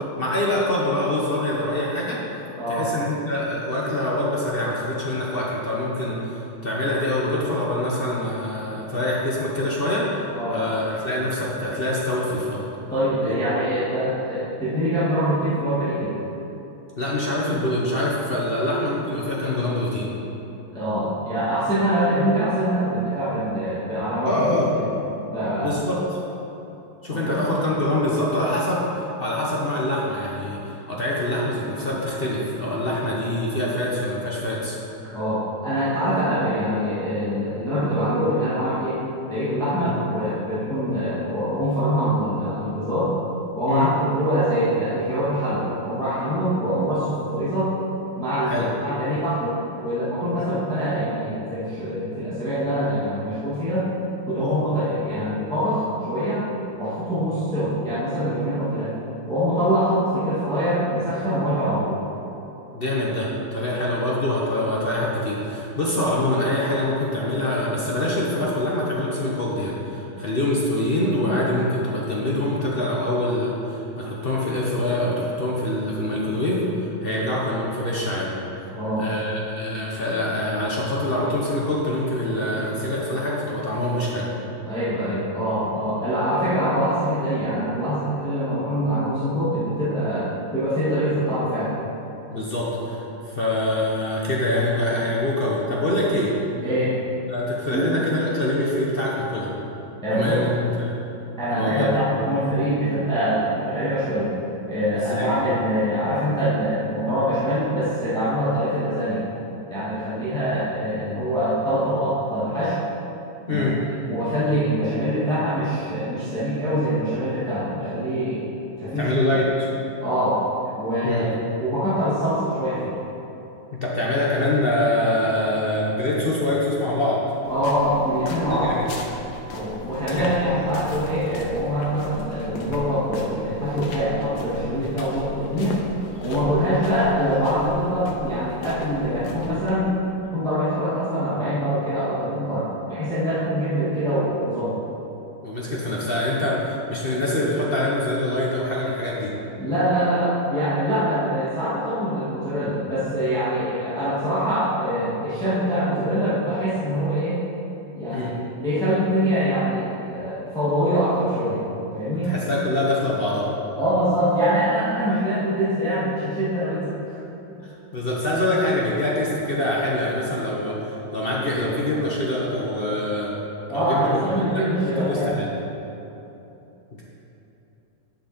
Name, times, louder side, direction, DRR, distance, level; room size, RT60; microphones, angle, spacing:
voice 1, 0.2-2.2 2.7-12.6 13.2-13.4 17.0-20.1 24.2-24.7 25.5-26.0 27.0-34.8 39.8-39.9 43.7-43.9 48.4-48.7 50.4-50.5 54.4-54.6 62.7-78.3 79.0-84.3 92.3-96.3 97.3-99.5 100.1-100.9 101.5-102.0 104.9-105.3 113.5-113.7 119.0-119.7 121.0-121.3 123.7-127.2 128.5-129.0 130.1-130.5 145.4-149.3 158.1-158.3 162.2-163.5 167.6-173.3 173.7-175.5, left 1 dB, 40° left, -4 dB, 0.8 m, -25 dB
voice 2, 2.6-2.9 10.3-10.6 12.9-16.2 20.7-24.9 25.3-25.7 27.1-27.4 35.1-39.0 39.3-43.1 43.6-47.7 48.2-53.9 54.3-56.4 56.8-58.9 59.3-62.0 77.0-77.2 78.7-79.1 84.7-91.8 96.6-97.0 97.7-97.9 100.0-100.5 101.4-104.3 104.7-109.2 109.7-112.8 113.5-113.7 114.1-118.4 118.8-119.1 120.0-120.5 120.8-121.3 121.6-123.0 127.5-128.7 129.5-135.8 136.2-139.9 140.3-144.8 149.6-157.4 158.0-161.6 162.0-162.3 163.8-167.2 167.5-167.6 173.7-175.3, equal, ahead, -12 dB, 1.7 m, -24 dB
sound 1, 127.4-139.7, left 2 dB, 75° left, 1.5 m, -37 dB
10.5 x 5.7 x 4.3 m, 3.0 s
omnidirectional pair, 2.1 m